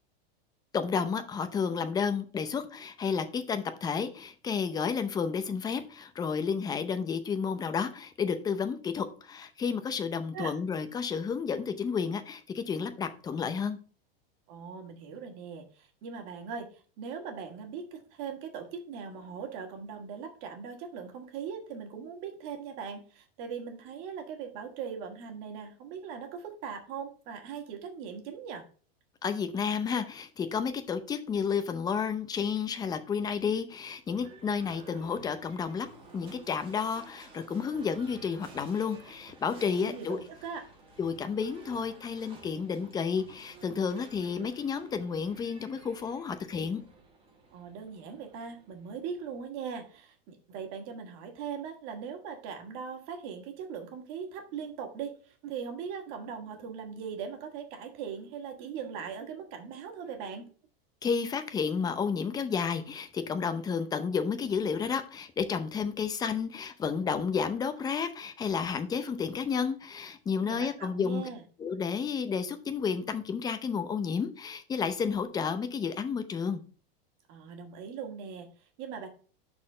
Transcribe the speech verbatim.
Cộng đồng á, họ thường làm đơn đề xuất hay là ký tên tập thể, cái gửi lên phường để xin phép, rồi liên hệ đơn vị chuyên môn nào đó để được tư vấn kỹ thuật. Khi mà có sự đồng thuận rồi có sự hướng dẫn từ chính quyền á, thì cái chuyện lắp đặt thuận lợi hơn. Ồ, mình hiểu rồi nè. Nhưng mà bạn ơi, nếu mà bạn, à, biết cái thêm cái tổ chức nào mà hỗ trợ cộng đồng để lắp trạm đo chất lượng không khí á, thì mình cũng muốn biết thêm nha bạn. Tại vì mình thấy á là cái việc bảo trì vận hành này nè, không biết là nó có phức tạp không? Và ai chịu trách nhiệm chính nhỉ? Ở Việt Nam ha, thì có mấy cái tổ chức như Live and Learn, Change hay là Green i đê, những cái nơi này từng hỗ trợ cộng đồng lắp những cái trạm đo, rồi cũng hướng dẫn duy trì hoạt động luôn. Bảo trì á, Nghe chủ thử sức á. chùi cảm biến thôi, thay linh kiện định kỳ. Thường thường á, thì mấy cái nhóm tình nguyện viên trong cái khu phố họ thực hiện. Ờ, đơn giản vậy ta, mình mới biết luôn á nha. Vậy bạn cho mình hỏi thêm á, là nếu mà trạm đo phát hiện cái chất lượng không khí thấp liên tục đi, thì không biết á, cộng đồng họ thường làm gì để mà có thể cải thiện hay là chỉ dừng lại ở cái mức cảnh báo thôi vậy bạn? Khi phát hiện mà ô nhiễm kéo dài thì cộng đồng thường tận dụng mấy cái dữ liệu đó đó để trồng thêm cây xanh, vận động giảm đốt rác hay là hạn chế phương tiện cá nhân. Nhiều Nghe nơi á, quan trọng còn dùng cái nha. dữ liệu để đề xuất chính quyền tăng kiểm tra cái nguồn ô nhiễm, với lại xin hỗ trợ mấy cái dự án môi trường. Ờ, đồng ý luôn nè. Nhưng mà bạn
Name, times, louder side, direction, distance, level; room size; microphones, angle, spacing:
voice 1, 0.7-13.8 29.2-35.9 36.1-40.2 41.0-46.8 61.0-71.2 71.6-76.6, left 6 dB, 15° left, 0.6 m, -31 dB
voice 2, 14.5-28.7 39.6-40.6 47.5-60.5 70.4-71.4 77.3-79.1, right 6 dB, 45° right, 1.8 m, -40 dB
Livestock farm animals working animals / Bell, 34.0-49.9, right 3 dB, 20° right, 2.0 m, -54 dB
5.9 x 4.4 x 5.5 m
supercardioid pair, 145°, 30 cm